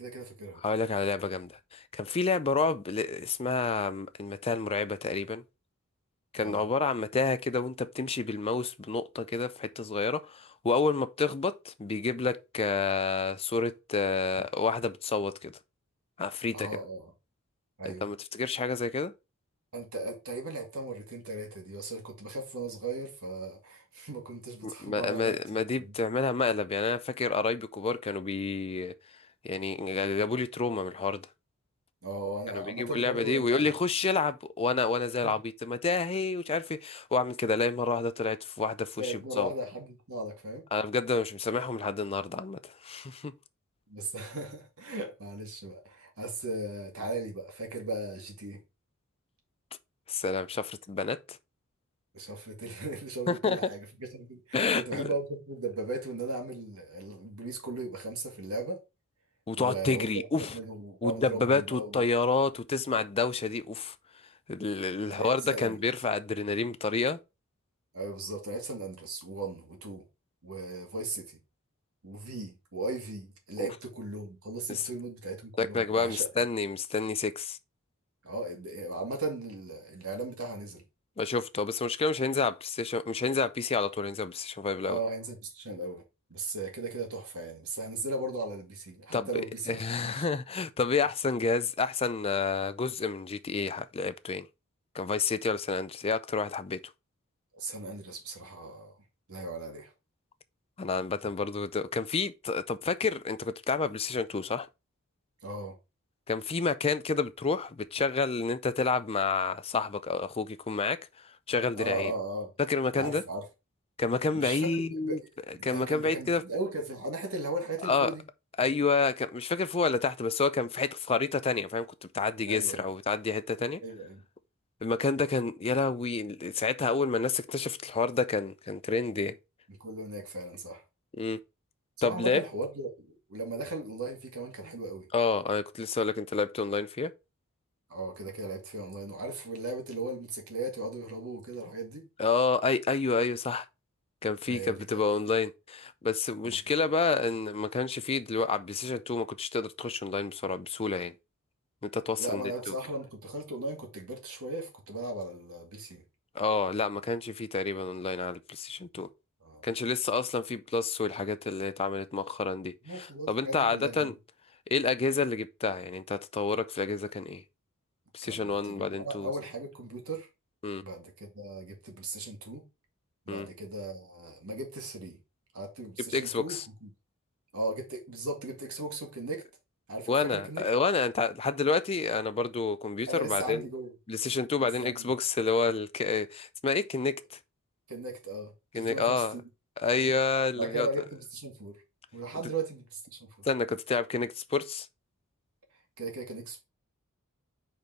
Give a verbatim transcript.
كده كده فاكرها. هقول لك على لعبة جامدة. كان في لعبة رعب ل- اسمها المتاهة المرعبة تقريبا. كان اه. عبارة عن متاهة كده، وانت بتمشي بالماوس بنقطة كده في حتة صغيرة، وأول ما بتخبط بيجيب لك آه، صورة آه، واحدة بتصوت كده، اه. عفريتة كده. اه. انت ما ايوه. تفتكرش حاجة زي كده؟ انت أنت تقريبا لعبتها مرتين تلاتة دي، اصلا كنت بخاف وانا صغير فما كنتش بتفرج ما, على ما, ما وقتي. دي بتعملها مقلب يعني. أنا فاكر قرايبي كبار كانوا بي يعني جابوا لي تروما من الحوار ده. اه انا كانوا بيجيبوا عامة اللعبة برضو دي ويقول لي ال... خش العب، وانا وانا زي العبيط متاهي ومش عارف ايه، واعمل كده الاقي مرة واحدة طلعت في واحدة في وشي مرة بتصوت. واحدة حد يطلع لك، فاهم. انا بجد مش مسامحهم لحد النهاردة عامة. بس معلش بقى. بس تعالى لي بقى، فاكر بقى جي تي ايه؟ السلام شفرة البنات. شفرة ال- شفرة كل حاجة في الجيش. كنت بحب أوي شفرة الدبابات، وإن أنا أعمل البوليس كله يبقى خمسة في اللعبة، وتقعد تجري وأفضل اوف، أعملهم وأقعد أضربهم والدبابات بقى و- والطيارات وتسمع الدوشة دي اوف. ال- الحوار لعبت ده كان سان بيرفع الادرينالين بطريقة. أيوه بالظبط، لعبت سان أندرس و1 و2 وفايس سيتي وفي وأي في، اوف. لعبت كلهم، خلصت بس الستوري مود بتاعتهم شكلك كلهم، بقى بعشقهم. مستني مستني ستة. أه ال- عامة ال- الإعلان بتاعها نزل. ما شفته، بس المشكلة مش هينزل على بلاي ستيشن، مش هينزل على بي سي على طول، هينزل على بلاي ستيشن خمسة الأول. أه هينزل بلاي ستيشن الأول، بس كده كده تحفة يعني، بس هنزلها برضو على البي سي حتى طب لو البي سي مش. طب ايه احسن جهاز، احسن آه، جزء من جي تي ايه لعبته يعني؟ كان فايس سيتي ولا سان اندريس؟ ايه اكتر واحد حبيته؟ سان أندرس بصراحة لا يعلى عليها. انا عامه برضو كان في ط- طب فاكر انت كنت بتلعبها بلاي ستيشن اتنين صح؟ اه. كان في مكان كده بتروح بتشغل ان انت تلعب مع صاحبك او اخوك يكون معاك، تشغل اه. دراعين. اه. اه. فاكر المكان عارف ده؟ عارف. كان مكان مش فاكر ب... ب... بعيد. كان مكان بعيد كان بعيد كده. قوي، كان في ناحية اللي هو الحاجات اللي فوق اه دي. ايوه، كان مش فاكر فوق ولا تحت، بس هو كان في حته في خريطه تانية فاهم، كنت بتعدي جسر ايوه او بتعدي حته تانية. ايوه ايوه. المكان ده كان يا لهوي، ساعتها اول ما الناس اكتشفت الحوار ده كان كان ترند يعني. كله هناك فعلا صح. امم. طب بصراحة بدأ لعبت. الحوار كده، ولما دخل الاونلاين فيه كمان كان حلو قوي. اه انا كنت لسه اقول لك انت لعبت اونلاين فيها. اه كده كده لعبت فيه اونلاين، وعارف لعبة اللي هو الموتوسيكلات يقعدوا يهربوا وكده الحاجات دي. اه اي ايوه ايوه صح. كان في هي كانت دي بتبقى كانت. اونلاين. بس المشكله بقى ان ما كانش فيه دلوقتي على البلاي ستيشن اتنين، ما كنتش تقدر تخش اونلاين بسرعه بسهوله يعني، إن انت توصل لا ما انا النت بصراحة وكده. لما كنت دخلت اونلاين كنت كبرت شوية، فكنت بلعب على البي سي. اه لا، ما كانش فيه تقريبا اونلاين على البلاي ستيشن اتنين. اه. كانش لسه اصلا في بلس والحاجات اللي اتعملت مؤخرا دي. لا خلاص طب انت الحاجات دي كلها عاده جت. ايه الاجهزه اللي جبتها يعني؟ انت تطورك في الاجهزه كان ايه؟ بلاي ستيشن كنت واحد جبت بعدين اتنين اول صح؟ حاجه الكمبيوتر، امم. بعد كده جبت بلاي ستيشن اتنين، بعد امم. كده ما جبت تلاتة، قعدت بلاي جبت ستيشن اكس اتنين. بوكس. اه جبت بالظبط، جبت اكس بوكس وكونكت، عارف فاكر وانا كونكت. وانا انت لحد دلوقتي انا برضو كمبيوتر، انا لسه عندي بعدين جوه. بلاي ستيشن اتنين، بعدين لسه اكس عندي بوكس اللي هو الك... اسمها ايه، كينكت. كونكت اه كينك اه. ثلاثمية وخمسين. ايوه اللي بعد كده بقى جبت كانت. بلاي ستيشن اربعة، ولحد كنت دلوقتي بلاي ستيشن اربعة. استنى، كنت تلعب كينكت سبورتس؟ كده كده كان اكس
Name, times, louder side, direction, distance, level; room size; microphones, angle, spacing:
voice 1, 0.0-0.6 6.4-6.7 16.5-17.1 17.8-18.1 19.7-25.3 25.8-26.0 32.0-33.7 35.2-35.3 39.0-40.6 43.9-48.6 52.1-58.8 59.6-60.1 60.5-62.0 65.1-65.8 67.9-70.1 70.4-71.4 72.0-76.3 78.2-80.8 84.9-86.0 86.3-90.3 97.6-98.9 99.3-99.9 105.4-105.7 111.8-112.5 112.9-113.4 114.3-115.3 115.6-118.2 122.5-122.9 123.8-124.2 129.8-130.8 132.0-135.1 137.9-142.1 144.5-145.0 146.5-146.6 152.2-156.0 159.4-159.6 162.8-164.1 168.2-170.3 170.8-172.7 173.3-175.2 175.5-176.9 177.5-179.4 179.9-180.6 183.1-183.9 184.6-185.1 187.9-189.4 189.9-190.1 190.6-191.8 192.1-193.5 196.0-196.6, right 2 dB, 90° right, 2.1 m, -37 dB
voice 2, 0.6-5.4 6.3-15.5 16.2-16.7 17.9-19.1 24.6-28.9 29.4-31.2 32.5-39.5 40.7-43.3 50.1-51.4 53.3-53.6 54.5-55.1 59.5-60.6 61.0-63.9 64.5-67.2 74.7-74.9 75.6-77.6 81.2-85.0 89.1-94.5 94.9-96.8 100.8-104.7 106.3-111.0 111.5-112.1 112.6-113.2 114.0-115.2 115.6-116.4 117.8-118.1 118.6-121.9 122.1-123.8 124.8-129.4 131.2-131.4 132.0-132.4 135.1-137.1 142.2-143.7 144.2-151.1 151.8-152.7 156.3-159.1 159.6-164.1 164.7-167.4 168.1-169.3 170.6-170.8 173.3-173.5 176.1-176.7 180.1-183.7 184.1-187.4 188.7-189.4 189.8-190.9 193.4-194.9, left 4 dB, 25° left, 0.5 m, -29 dB
5.2 x 4.3 x 4.5 m
head